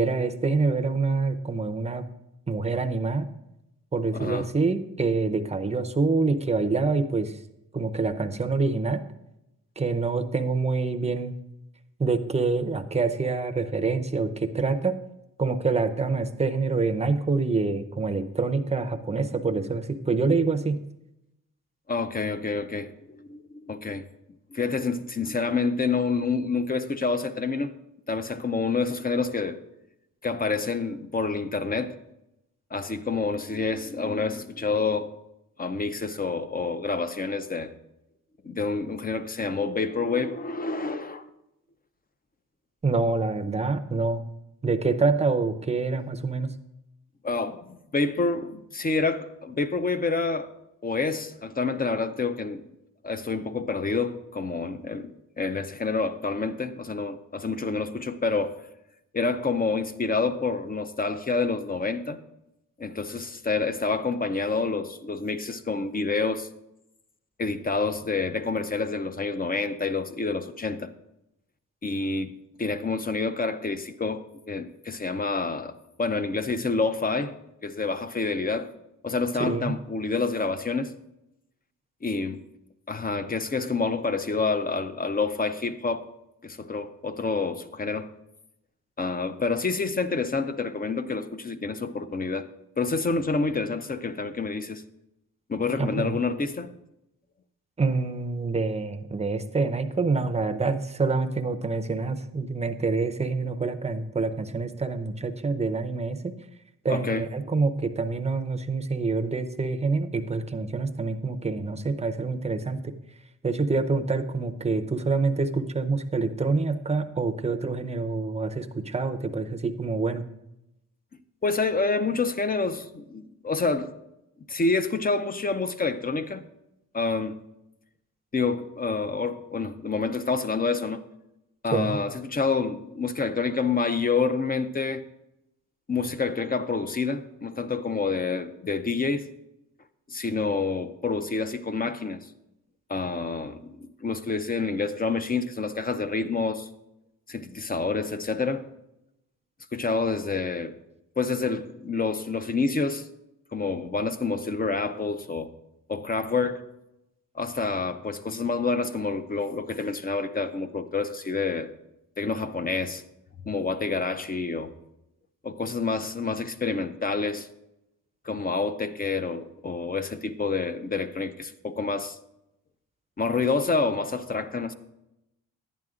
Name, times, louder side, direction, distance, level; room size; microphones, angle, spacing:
voice 1, 0.0-2.0 2.5-3.3 3.9-7.4 7.7-9.0 9.8-11.3 12.0-15.0 15.4-20.8 42.8-44.2 44.6-46.5 79.4-79.7 95.8-96.2 97.8-106.3 106.8-112.9 113.4-120.3 131.7-132.0, right 4 dB, 20° right, 0.7 m, -26 dB
voice 2, 4.1-4.5 21.9-24.0 24.5-27.7 28.1-29.6 30.2-31.9 32.7-35.1 35.6-37.7 38.4-41.3 47.2-50.5 50.8-52.6 53.0-58.6 59.1-62.2 62.8-66.5 67.4-70.9 71.8-77.4 77.6-78.7 79.0-80.9 82.0-82.4 82.9-86.0 86.4-88.1 89.0-92.5 92.8-94.8 95.5-96.7 106.9-107.2 121.4-123.9 124.5-126.4 126.9-127.4 128.3-131.0 131.6-135.0 135.9-139.3 140.1-142.3 142.9-146.7 147.3-148.7 149.7-150.8 151.2-153.1 153.5-155.5 155.9-156.6 157.3-161.7 162.2-163.0 163.4-164.7 165.4-167.5 168.2-172.2 173.2-174.7, left 4 dB, 25° left, 0.6 m, -28 dB
11.5 x 9.2 x 3.7 m
wide cardioid pair, 135°, 33 cm